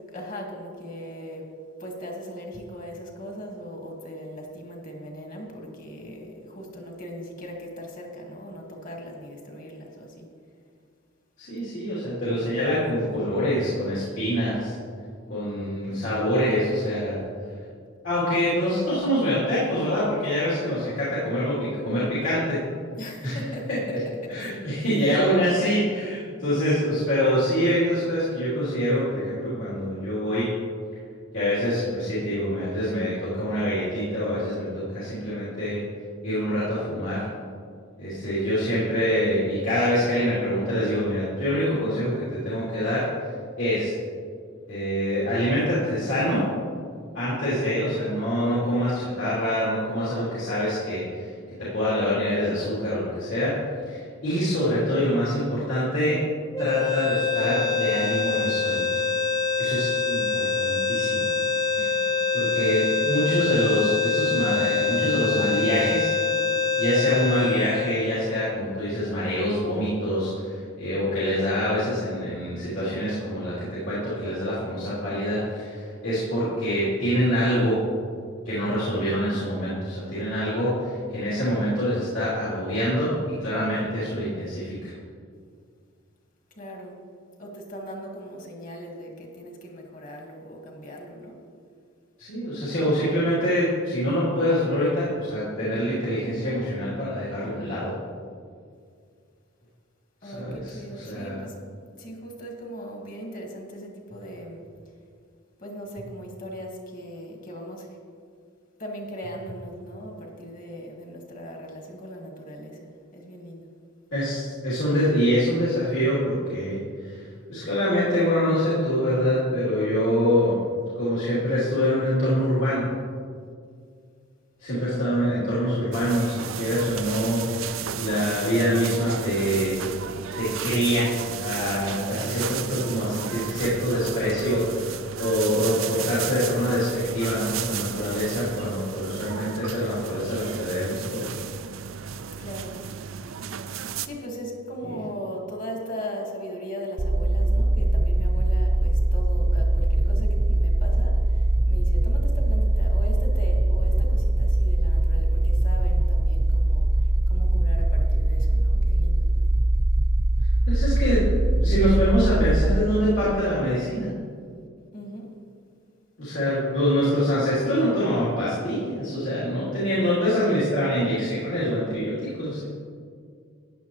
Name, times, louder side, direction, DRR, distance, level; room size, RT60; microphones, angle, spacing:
voice 1, 0.1-1.5 1.8-10.3 23.0-25.2 61.8-62.2 86.6-87.0 87.4-91.4 100.2-101.6 102.0-104.6 105.6-107.9 108.8-113.7 142.4-142.8 144.0-156.9 157.3-159.3 164.9-165.3, equal, 40° left, 1 dB, 1.7 m, -38 dB
voice 2, 11.4-14.7 15.3-17.2 18.0-22.6 23.2-23.4 23.9-24.0 24.3-30.5 31.3-35.8 36.2-37.2 38.0-43.1 43.6-43.9 44.7-46.4 47.1-51.3 51.6-53.5 53.9-56.2 56.6-59.0 59.6-61.2 61.8-61.9 62.3-66.1 66.8-77.8 78.4-84.9 92.3-97.9 100.2-101.4 114.1-120.6 121.0-122.8 124.6-129.8 130.4-131.1 131.4-141.3 160.7-161.2 161.6-164.1 166.2-172.6, equal, 70° left, -10 dB, 3.1 m, -25 dB
sound 1, 56.5-68.8, left 5 dB, 15° left, 0.9 m, -25 dB
sound 2, 125.9-144.1, right 8 dB, 85° right, 0.4 m, -34 dB
sound 3, 147.0-162.8, right 1 dB, 25° right, 0.4 m, -21 dB
14.5 x 9.9 x 3.1 m, 2.1 s
head